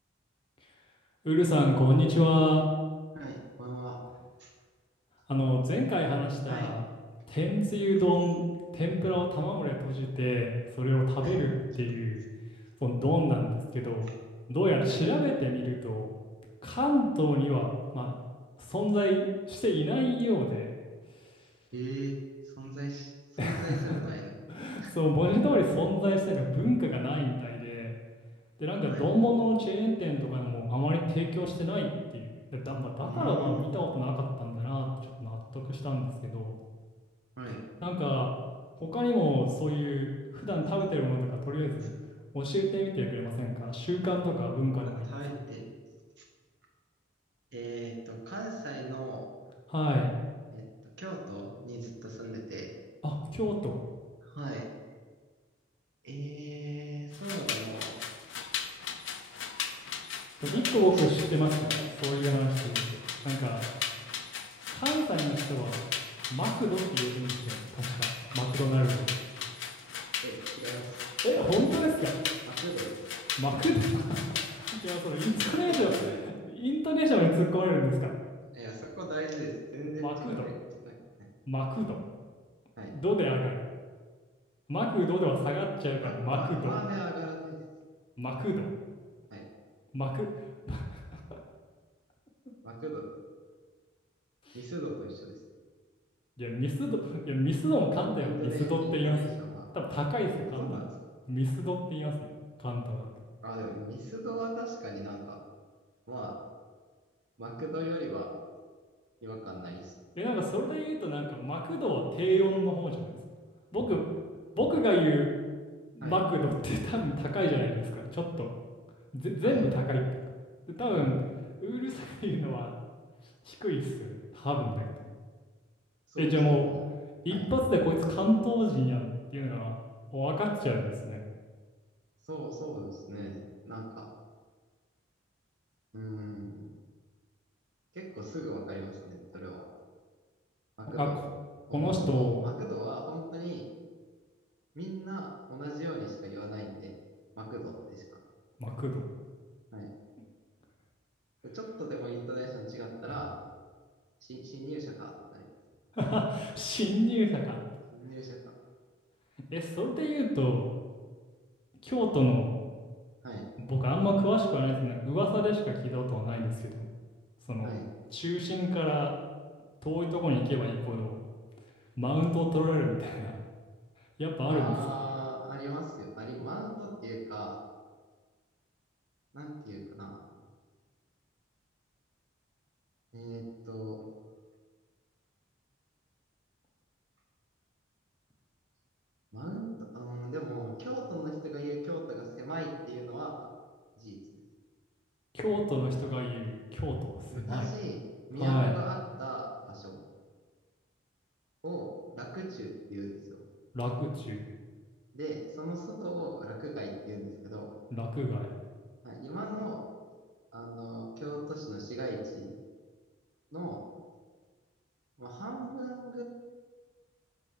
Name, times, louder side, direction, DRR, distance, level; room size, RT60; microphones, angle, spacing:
voice 1, 1.2-2.6 5.3-6.8 7.3-8.4 8.7-11.5 11.8-12.2 12.8-14.1 14.5-16.1 16.6-18.2 18.7-20.7 23.4-24.0 24.5-27.9 28.6-34.1 34.4-36.6 37.8-38.3 38.8-40.1 40.3-41.9 42.3-45.0 49.7-50.1 53.0-53.8 60.4-61.5 62.0-63.0 63.2-63.6 64.7-65.8 66.3-69.1 71.2-72.1 73.4-74.2 74.5-75.9 76.5-78.1 80.0-80.3 81.5-82.0 82.9-83.6 84.7-86.7 88.2-88.7 89.9-90.3 90.7-91.0 94.5-94.6 96.4-99.2 99.7-100.6 101.3-102.3 102.6-103.1 110.2-113.2 113.7-114.0 114.6-115.3 115.9-118.5 119.1-120.0 120.8-121.2 121.6-122.7 123.5-124.8 126.2-126.7 127.2-129.8 130.1-131.2 141.0-141.1 141.7-142.4 148.6-149.1 156.0-157.6 159.5-160.7 161.8-162.5 163.7-166.9 167.5-167.8 168.1-169.1 169.8-171.2 172.0-173.3 174.2-174.7 195.3-197.7 198.4-198.7 203.7-204.4 207.9-208.5, equal, 25° left, 2 dB, 1.1 m, -29 dB
voice 2, 3.1-4.0 4.4-4.5 6.5-6.7 11.2-11.4 14.0-14.1 14.9-15.0 21.7-23.1 23.4-24.3 24.8-24.9 28.8-29.1 33.0-33.8 37.4-37.6 44.8-45.7 46.2-46.3 47.5-49.3 50.5-50.7 51.0-52.7 54.2-54.7 56.0-58.0 60.5-61.1 61.6-61.8 70.2-71.0 71.3-71.8 72.4-73.0 75.4-76.2 78.5-80.5 80.8-81.3 82.8-82.9 86.0-87.6 89.3-89.5 92.6-93.1 94.5-95.3 98.2-99.7 100.3-101.0 103.4-105.4 106.1-106.4 107.4-108.3 109.2-109.9 116.0-116.2 119.4-119.6 120.9-121.2 126.1-126.8 127.3-127.4 132.3-134.1 135.9-136.7 137.9-139.7 140.8-141.2 141.7-143.7 144.7-146.9 147.4-148.0 149.7-149.9 151.4-153.3 154.2-155.4 157.9-158.4 163.2-163.4 167.6-167.9 174.5-177.6 179.3-180.2 183.1-184.0 189.3-193.5 194.0-194.2 195.7-196.1 197.3-198.0 198.3-200.0 201.6-203.4 205.1-207.7 209.0-209.8 210.5-212.5 213.5-213.8 215.2-216.2, right 1 dB, 65° right, 1 dB, 1.4 m, -38 dB
sound 1, 57.1-76.1, left 7 dB, 80° left, 0.7 m, -38 dB
11.0 x 3.9 x 6.6 m, 1.5 s
head